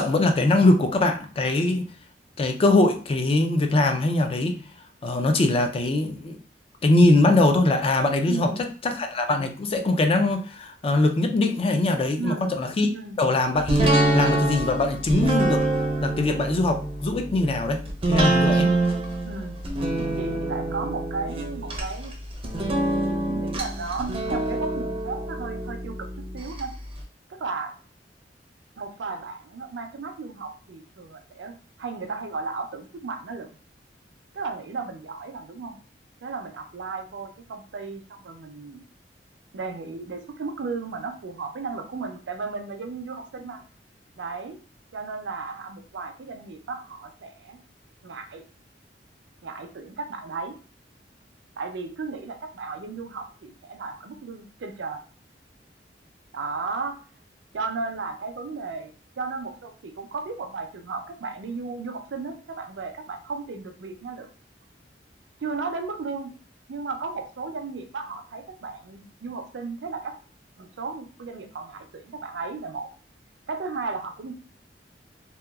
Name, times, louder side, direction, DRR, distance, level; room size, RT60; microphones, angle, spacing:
voice 1, 0.0-1.9 2.4-4.6 5.0-6.4 6.8-8.5 8.8-12.9 13.2-13.9 14.1-15.6 16.0-18.7, left 2 dB, 30° left, 6 dB, 0.3 m, -22 dB
voice 2, 8.3-8.7 12.2-12.6 12.9-13.2 18.4-18.9 19.2-19.6 20.2-22.1 23.1-26.7 27.3-27.8 28.8-33.6 34.3-35.8 36.2-38.8 39.5-43.6 44.2-44.6 44.9-47.6 48.0-48.4 49.4-50.6 51.6-55.0 56.3-57.0 57.5-64.3 65.4-66.3 66.7-70.1 70.6-72.9 73.5-74.3, right 4 dB, 85° right, 6 dB, 0.4 m, -34 dB
sound 1, 13.7-26.6 27.0-27.1, right 2 dB, 30° right, 0.5 m, -25 dB
2.8 x 2.2 x 2.2 m, 0.39 s
head